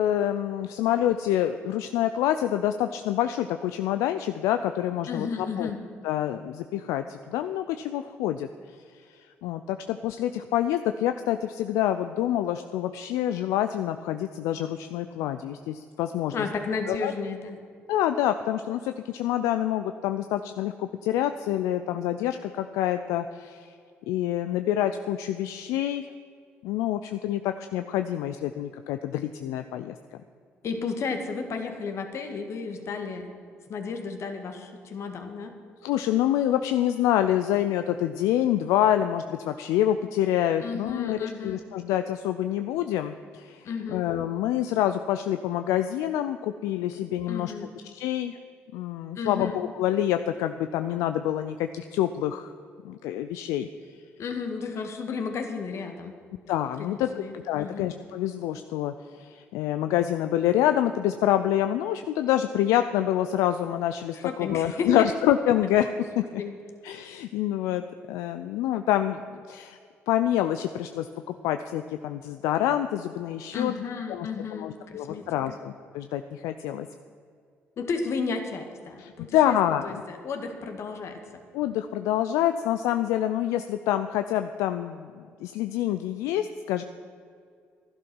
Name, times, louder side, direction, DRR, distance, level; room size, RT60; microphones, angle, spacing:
voice 1, 0.0-5.7 6.0-8.5 9.4-16.3 16.9-17.1 17.9-23.7 24.1-26.1 26.6-30.0 35.8-47.5 47.9-48.4 48.7-52.5 52.8-53.7 56.5-57.1 57.3-66.4 66.8-67.8 68.1-69.8 70.1-73.7 74.1-76.9 79.0-80.0 81.5-86.8, left 12 dB, 85° left, 9 dB, 0.4 m, -27 dB
voice 2, 5.1-5.8 16.3-17.6 30.6-33.3 33.7-35.5 40.6-41.6 43.6-44.1 47.3-47.7 49.2-49.6 54.2-56.2 56.8-57.9 64.1-65.1 66.4-66.5 73.5-75.6 77.8-79.6 79.8-81.2, left 5 dB, 60° left, 5 dB, 1.8 m, -33 dB
12.0 x 11.0 x 6.2 m, 2.2 s
supercardioid pair, 60°, 5 cm